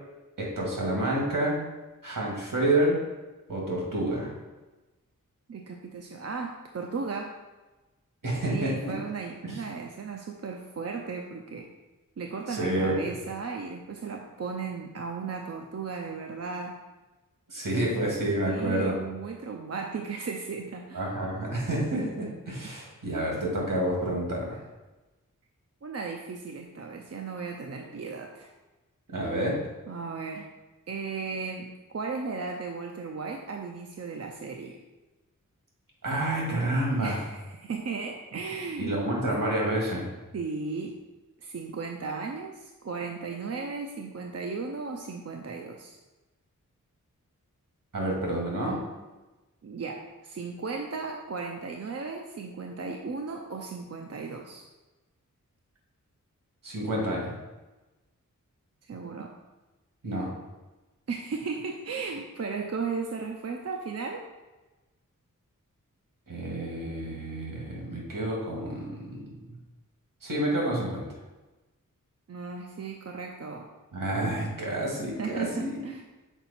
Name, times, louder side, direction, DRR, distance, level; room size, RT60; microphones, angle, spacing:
voice 1, 0.4-1.6 2.0-3.0 3.5-4.3 8.2-8.9 9.4-9.6 12.5-13.1 17.5-19.0 20.9-24.6 29.1-29.6 36.0-37.2 38.8-40.1 47.9-48.8 56.6-57.3 60.0-60.3 66.3-69.3 70.2-71.1 73.9-75.8, right 1 dB, 75° right, -2 dB, 2.0 m, -29 dB
voice 2, 5.5-7.4 8.4-11.7 12.2-16.8 18.4-21.1 25.8-28.5 29.9-30.5 30.9-34.8 37.0-38.9 40.3-41.0 41.4-46.0 49.6-54.7 58.9-59.3 61.1-64.2 72.3-73.7 75.1-76.0, right 4 dB, 50° right, 2 dB, 0.6 m, -35 dB
6.2 x 3.9 x 4.2 m, 1.1 s
wide cardioid pair, 60°, 33 cm